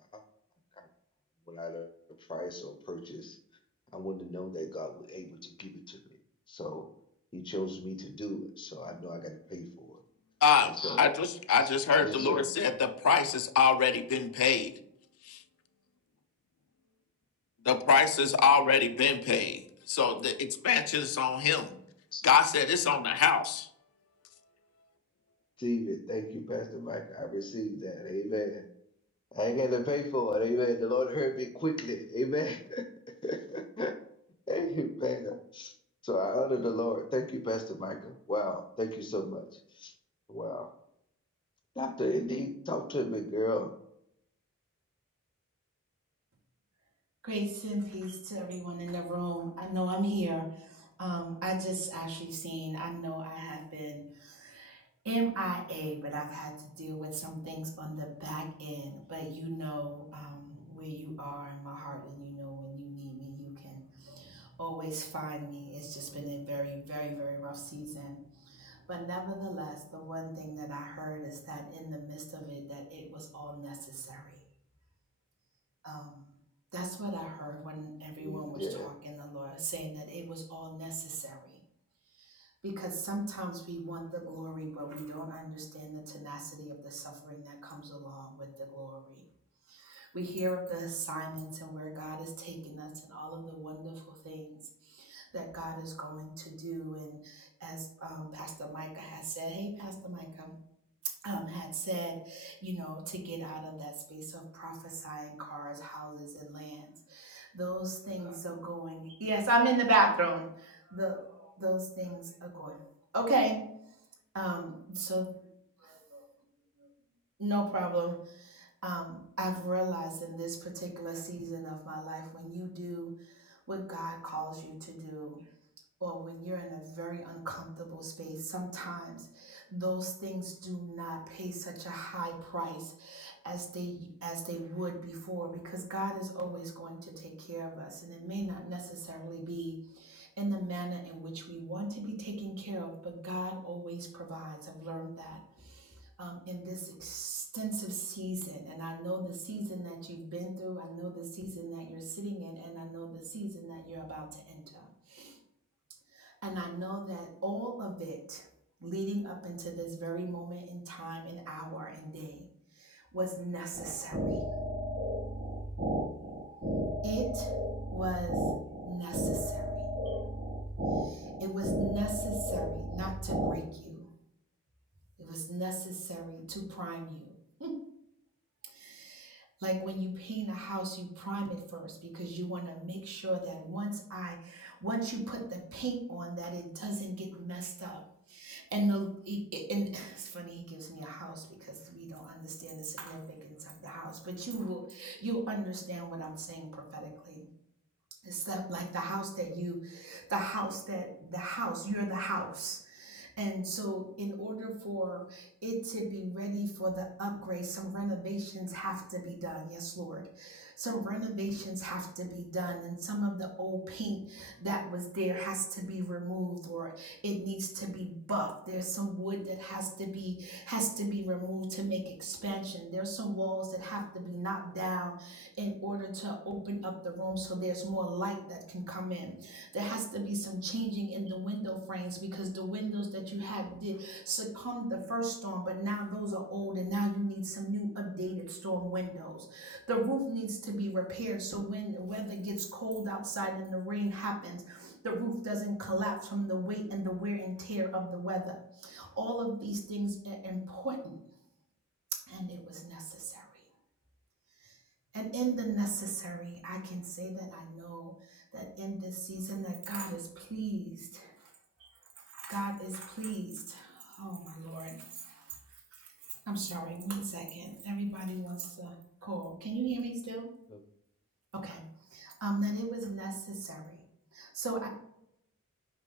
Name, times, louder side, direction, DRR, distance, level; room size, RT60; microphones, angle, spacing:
voice 1, 1.5-1.9 2.3-3.4 3.9-6.0 6.5-6.9 7.3-10.0 10.7-11.0 11.6-11.7 12.0-12.4 22.1-22.3 25.6-28.6 29.3-32.8 33.2-33.9 34.5-35.7 36.0-39.9 40.3-40.7 41.8-43.7 78.2-78.9 270.7-270.8, left 1 dB, 20° left, 8 dB, 0.6 m, -34 dB
voice 2, 10.4-10.7 11.0-14.7 15.3-15.4 17.7-19.6 19.9-21.8 22.2-23.7, left 6 dB, 85° left, 11 dB, 0.6 m, -25 dB
voice 3, 47.2-74.4 75.8-76.2 76.7-81.6 82.2-89.2 89.7-100.6 101.2-112.8 113.1-113.6 114.3-115.3 115.8-116.3 116.8-116.9 117.4-125.5 126.0-155.4 156.1-158.5 158.8-162.4 162.8-164.4 167.0-167.6 167.9-168.5 168.8-170.2 170.9-174.1 175.2-177.3 177.6-177.8 178.6-197.5 198.2-251.2 252.1-253.6 254.6-254.8 255.1-261.5 261.8-261.9 262.3-265.6 266.0-269.0 269.2-270.5 271.5-274.0 274.3-274.9, right 1 dB, 85° right, 2 dB, 1.7 m, -37 dB
sound 1, 163.7-173.5, equal, 45° right, 1.6 m, -34 dB
5.5 x 5.4 x 3.9 m, 0.72 s
head